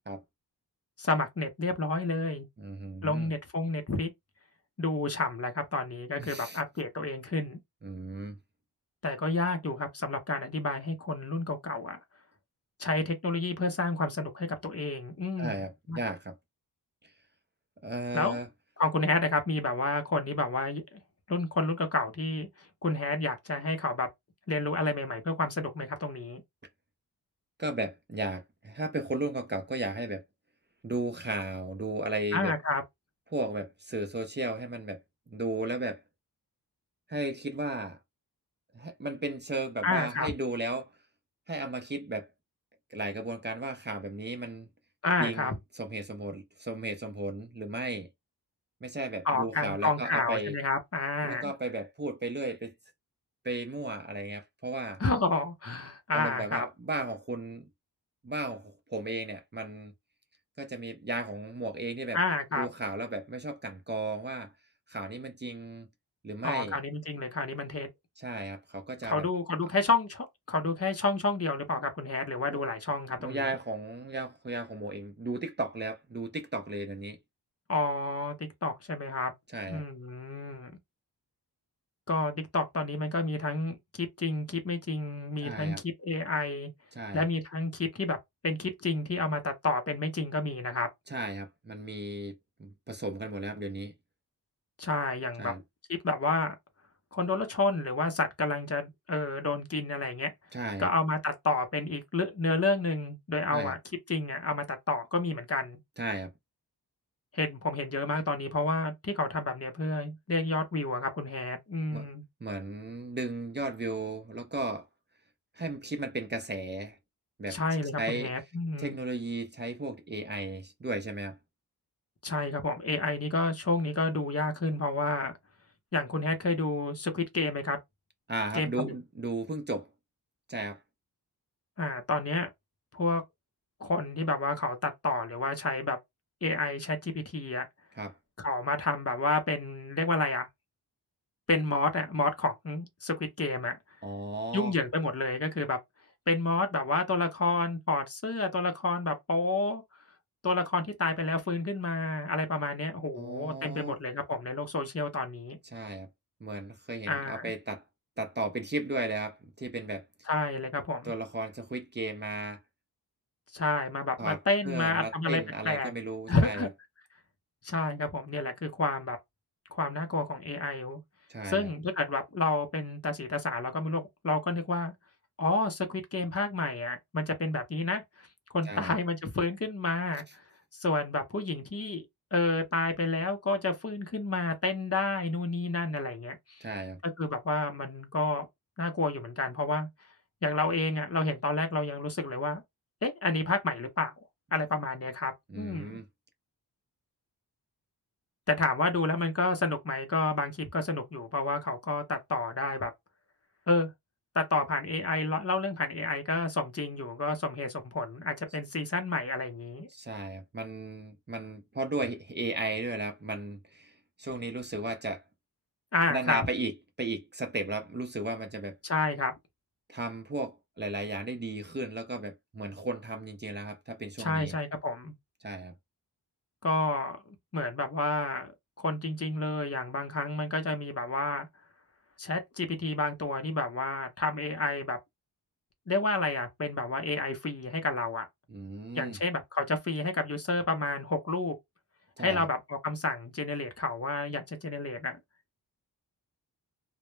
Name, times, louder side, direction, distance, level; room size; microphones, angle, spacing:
voice 1, 1.0-2.5 3.0-4.1 4.8-7.6 9.0-12.0 12.8-15.6 15.9-16.0 18.1-18.4 18.8-21.0 21.3-24.1 24.5-26.4 32.3-32.8 39.8-40.3 45.0-45.6 49.3-51.5 55.0-56.7 62.1-62.7 66.4-67.9 69.0-73.4 77.7-79.3 79.7-80.7 82.1-86.7 87.1-88.2 88.4-90.9 94.8-95.5 96.0-96.5 97.1-100.3 100.8-103.8 104.1-105.8 107.3-112.2 117.5-119.0 122.2-125.3 125.9-127.8 128.5-128.9 131.8-132.5 132.9-133.2 133.8-136.0 136.4-137.7 138.4-140.5 141.5-143.8 144.5-145.8 146.3-149.8 150.4-155.6 157.1-157.5 160.3-161.1 163.5-165.9 166.3-166.7 167.6-169.2 169.7-171.0 171.4-174.9 175.4-178.0 178.5-180.2 180.8-182.0 182.3-186.6 187.0-188.5 188.8-189.9 190.4-192.6 193.0-194.1 194.5-196.0 198.5-202.9 203.7-203.9 204.3-209.9 215.9-216.5 218.8-219.3 224.2-225.1 226.6-227.2 227.5-228.5 228.8-231.5 232.2-235.0 235.9-238.3 238.9-241.5 242.2-245.2, left 3 dB, 35° left, 0.6 m, -30 dB
voice 2, 2.6-3.3 6.2-6.6 7.8-8.3 15.4-16.3 17.8-18.5 27.6-30.2 30.8-32.5 33.3-35.0 35.3-36.0 37.1-38.0 38.7-40.9 41.5-42.3 42.9-44.7 45.2-48.1 48.8-50.5 51.2-52.7 53.4-55.0 56.1-57.7 58.2-59.9 60.6-62.2 62.6-64.5 64.9-65.9 66.2-66.8 68.2-69.3 72.5-72.6 73.2-77.2 79.5-79.8 85.4-85.8 87.0-87.2 91.1-92.3 92.6-93.9 95.4-95.6 100.5-100.9 103.5-103.7 106.0-106.3 111.9-112.1 112.4-114.9 115.6-117.0 117.4-117.6 118.0-118.3 118.8-121.4 128.3-129.9 130.5-130.8 138.0-138.2 144.0-144.7 153.1-154.0 155.7-156.1 156.4-157.8 158.2-160.0 161.0-162.6 164.2-164.4 164.6-166.7 171.3-171.7 178.7-178.9 186.6-187.0 195.5-196.0 209.9-213.9 214.2-215.2 216.1-216.7 217.0-218.8 219.9-224.6 225.4-225.7 238.5-239.2 242.2-242.5, right 2 dB, 25° right, 0.5 m, -35 dB
2.1 x 2.0 x 3.1 m
wide cardioid pair, 60°, 41 cm